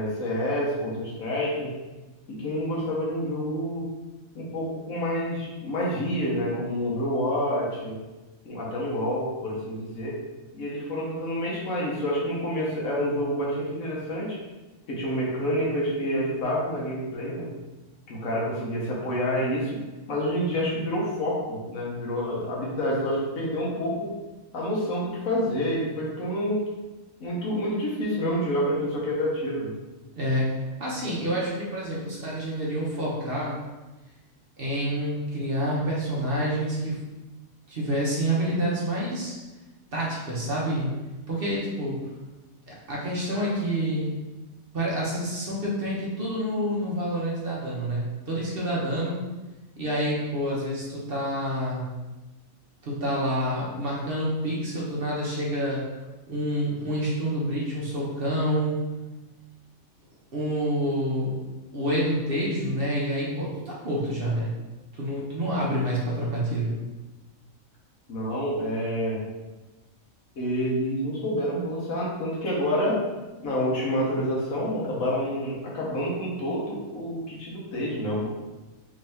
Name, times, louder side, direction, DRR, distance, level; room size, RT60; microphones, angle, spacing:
voice 1, 0.0-1.7 2.3-3.9 4.3-8.0 8.4-10.2 10.5-14.4 14.9-17.5 18.1-19.8 20.1-24.1 24.5-26.6 27.2-29.7 68.1-69.2 70.4-73.0 73.4-78.3, equal, 80° left, -4 dB, 1.4 m, -28 dB
voice 2, 30.1-30.5 30.8-33.6 34.6-37.0 37.7-39.3 39.9-40.9 41.3-42.0 42.7-44.1 44.7-49.2 49.8-51.8 52.8-55.8 56.3-58.8 60.3-61.4 61.7-64.5 64.9-66.7, equal, 50° right, -5 dB, 1.0 m, -28 dB
3.6 x 2.7 x 3.4 m, 1.1 s
omnidirectional pair, 1.4 m